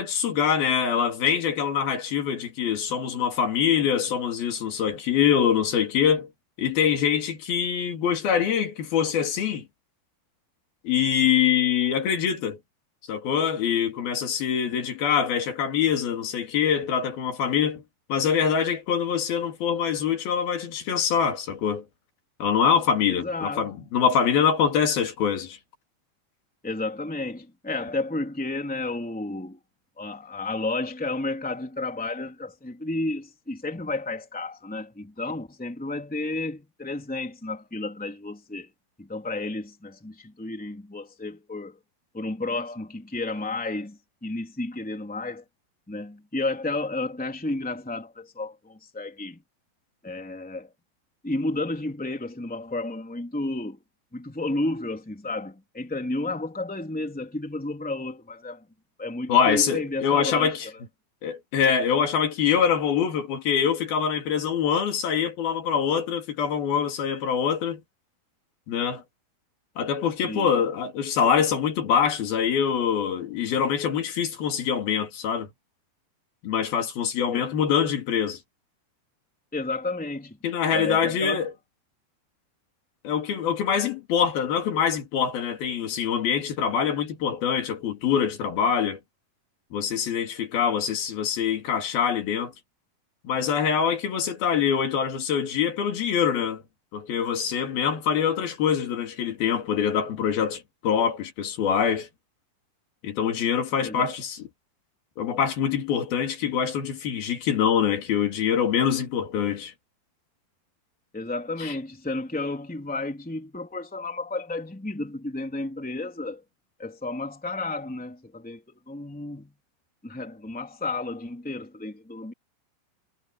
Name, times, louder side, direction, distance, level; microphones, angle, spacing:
voice 1, 0.0-6.3 6.6-9.7 10.8-12.6 13.1-17.8 18.1-21.8 22.4-25.6 59.3-60.7 61.2-67.8 68.7-69.0 69.8-75.5 76.4-78.4 80.4-81.5 83.0-89.0 89.7-92.5 93.2-96.6 96.9-102.1 103.0-104.4 105.2-109.7 111.6-111.7, left 7 dB, 75° left, 4.4 m, -24 dB
voice 2, 23.1-23.8 26.6-29.6 30.0-38.7 39.0-41.8 42.1-45.4 45.9-49.4 50.0-50.7 51.2-53.8 54.1-58.6 59.0-60.7 70.2-70.5 77.3-77.5 79.5-80.4 80.7-81.5 103.8-104.1 111.1-116.4 116.8-119.5 120.0-122.3, left 2 dB, ahead, 2.8 m, -32 dB
omnidirectional pair, 4.4 m